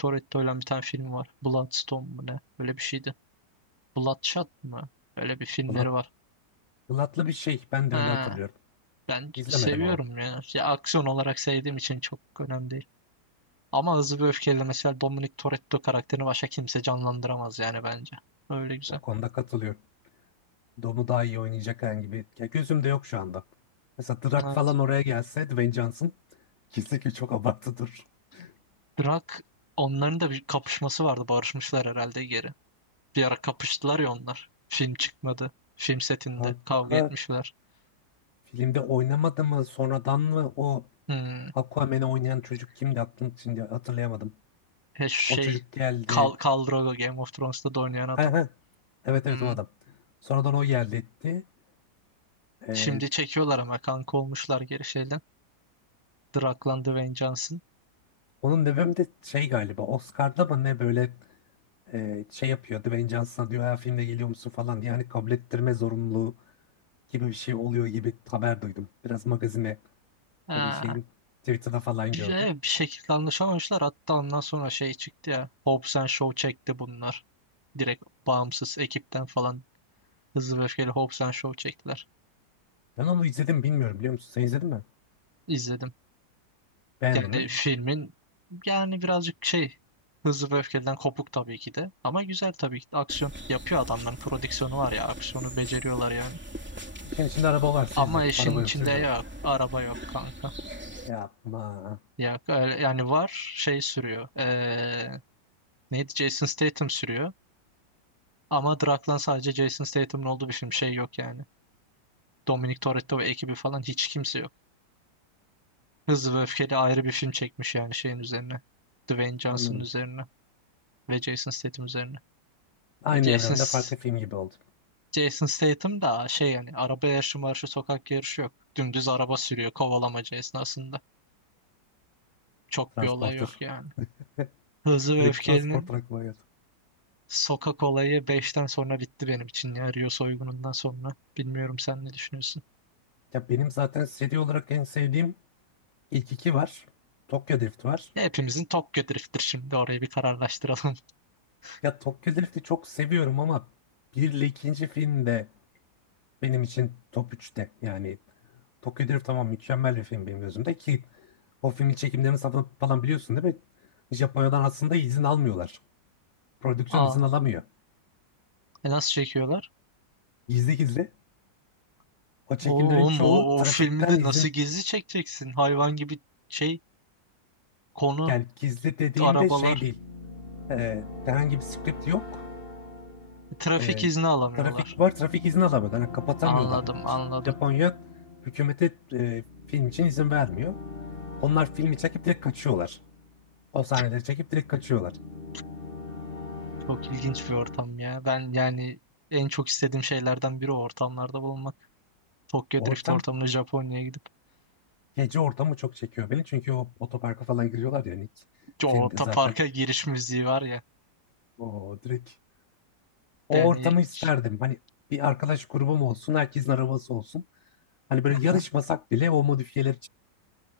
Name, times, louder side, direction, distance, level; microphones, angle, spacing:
voice 1, 0.0-3.1 4.0-4.9 5.2-6.1 7.9-8.4 9.1-12.1 12.4-12.8 13.7-18.1 18.5-19.0 24.4-24.6 29.0-29.4 29.8-32.5 33.1-35.5 35.8-37.4 41.1-41.5 44.9-45.6 46.1-48.2 49.3-49.6 52.7-55.2 56.3-57.6 70.5-71.0 72.1-77.2 77.7-78.0 78.3-79.6 80.3-82.0 85.5-85.9 87.1-88.1 88.5-89.7 90.2-96.4 98.0-100.5 102.2-105.2 105.9-107.3 108.5-111.4 112.5-114.5 116.1-118.6 119.1-120.2 121.1-122.2 123.1-123.9 125.1-128.5 128.7-131.0 132.7-133.9 134.8-135.9 137.3-142.6 148.2-151.0 151.6-151.8 166.9-167.2 168.8-169.7 172.6-176.2 176.5-176.8 177.9-178.3 179.2-179.7 183.6-184.9 186.4-187.5 193.9-194.1 196.9-199.0 199.3-201.7 202.5-204.2 208.8-210.8 213.5-214.3 218.3-218.6, equal, 25° right, 0.5 m, -27 dB
voice 2, 6.9-8.5 9.4-10.0 18.9-19.8 20.8-23.4 24.0-26.1 26.7-28.0 28.3-28.5 36.4-36.5 36.9-37.1 38.5-40.9 41.5-44.3 45.3-46.3 48.2-48.5 49.0-49.7 50.2-51.4 52.6-53.0 58.4-61.2 61.9-66.3 67.1-69.8 70.5-71.0 71.4-72.3 83.0-84.8 87.0-87.5 97.0-99.0 101.1-102.0 119.5-119.8 123.0-124.6 133.0-133.6 134.0-134.1 134.4-134.5 134.9-136.4 143.3-145.3 146.1-146.9 147.3-148.1 151.8-153.6 154.1-155.5 156.4-158.2 158.8-161.0 161.6-163.6 164.1-165.8 166.6-167.6 170.5-171.1 172.5-173.7 174.0-174.5 178.3-179.9 180.7-182.4 183.8-184.1 184.6-186.8 187.1-187.2 187.4-188.0 188.4-189.4 189.7-190.8 191.4-193.0 193.7-195.2 202.8-203.2 205.2-208.3 208.9-209.4 211.6-212.4 213.5-214.8 215.1-217.4 218.1-220.1, left 10 dB, 75° left, 0.6 m, -27 dB
sound 1, 93.1-101.1, equal, 5° right, 2.5 m, -40 dB
sound 2, 179.5-193.8 194.3-197.8, left 3 dB, 30° left, 2.1 m, -41 dB
omnidirectional pair, 1.9 m